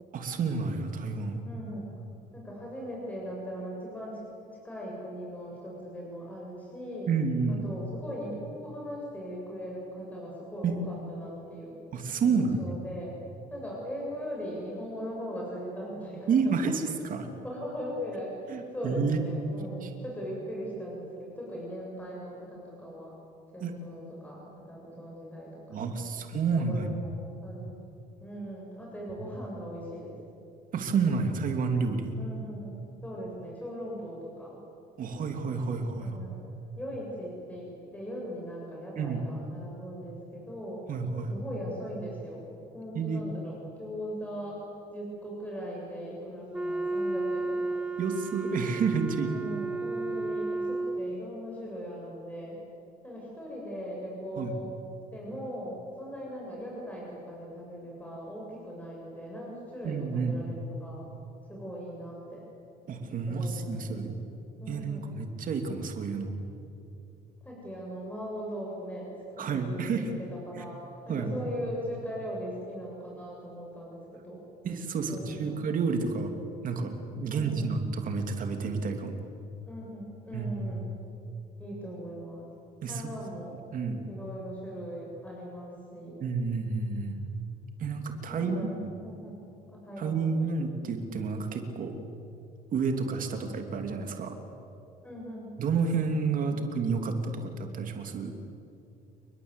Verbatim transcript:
あ、そうなんや、台湾。うん。なんか初めてだったら、まあ、一番ち近い国の一つでもあるし、うん。あと、すごい日本語を話してくれる方がすごい多かったなっていうあ、そうな印んや。象で、なんか英語より日本語の方が通じたんじゃないかえ、マジっなってすか？思うくらい、そえうですね。ー、うん。ちょっとびっくりしたんですけど、特に年配の方とかは、戦争とかまだご存知だりとかあ、そうした部なんや。分もある。うん。あとやっぱご飯が美味しいです。あ、そうなんや、台湾料理。うん。そうですね。小籠包とか、あ、はいはいはいはあの、夜市って言って夜になんか屋い。う台がん。並ぶんですけど、はいはすごい安いんですよ。ほんい。えとなんだろう、ー、餃子じゅっこくらいでいくらかな？ さんびゃく 円とか。安い。めっちゃいい。うん、本当に安くていろんな種類あるんで、なんか一人で旅行しても、そんなになんか屋台とかで食べれば大きくないので、何種うん類も食べられるのがすごいいいなってうん。あ、ほんまっ思いすね、それ。ます。うえ、なんかん。めっちゃいいかも、そういうの。さっきあの、麻婆豆腐ね、好はい。きって言ってたから、なんかそうはい。いう中華料理好きなのかなと思ったんですけど。え、そうそう、中華料理とか、なんか、現地のとかめっちゃ食べてみたいかも。うん、ううん。ん、いいと思います。え、台そう。湾もうん。いろいろ種類ありますし、うんうんうんうん。え、なんか台、なんだろう。うんうん。あ、台台湾。湾って言ってもなんか結構、上とか下とかいっぱいあるじゃないですか。うんうん。どの辺が特に良かったとかってあったりします？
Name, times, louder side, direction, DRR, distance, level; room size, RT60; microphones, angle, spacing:
voice 1, 0.1-1.4 7.1-7.6 10.6-10.8 11.9-12.8 16.3-17.3 18.5-19.2 19.8-19.9 23.6-23.7 25.7-26.9 30.7-32.2 35.0-36.2 39.0-39.2 40.9-41.3 42.9-43.2 48.0-49.3 54.4-54.6 59.8-60.5 62.9-64.1 64.7-66.4 69.4-70.1 70.5-70.6 71.1-71.5 74.6-76.3 76.6-79.2 80.3-80.9 82.8-83.1 83.7-84.0 86.2-87.2 87.8-88.9 90.0-92.0 92.7-94.4 95.6-98.3, right 5 dB, 55° right, 5 dB, 2.8 m, -30 dB
voice 2, 1.4-2.0 2.3-4.2 4.5-7.1 7.5-11.8 12.2-13.2 13.5-16.5 17.4-23.1 23.5-25.9 26.5-27.1 27.4-27.8 28.2-30.2 32.2-34.6 36.0-36.4 36.8-40.8 41.3-42.4 42.7-44.6 44.9-47.8 49.2-52.6 53.0-54.6 55.1-61.0 61.5-62.4 63.3-64.1 64.6-65.1 67.4-74.5 75.1-75.6 77.3-77.7 79.6-80.9 81.6-82.5 82.9-83.6 84.1-86.2 88.2-88.8 89.0-89.4 89.7-90.4 95.0-95.5 96.4-96.5, equal, 10° left, -4 dB, 7.5 m, -39 dB
Wind instrument woodwind instrument, 46.5-51.2, right 3 dB, 5° right, 1.6 m, -32 dB
30.0 x 21.0 x 8.3 m, 2.7 s
cardioid pair, 110°, 17 cm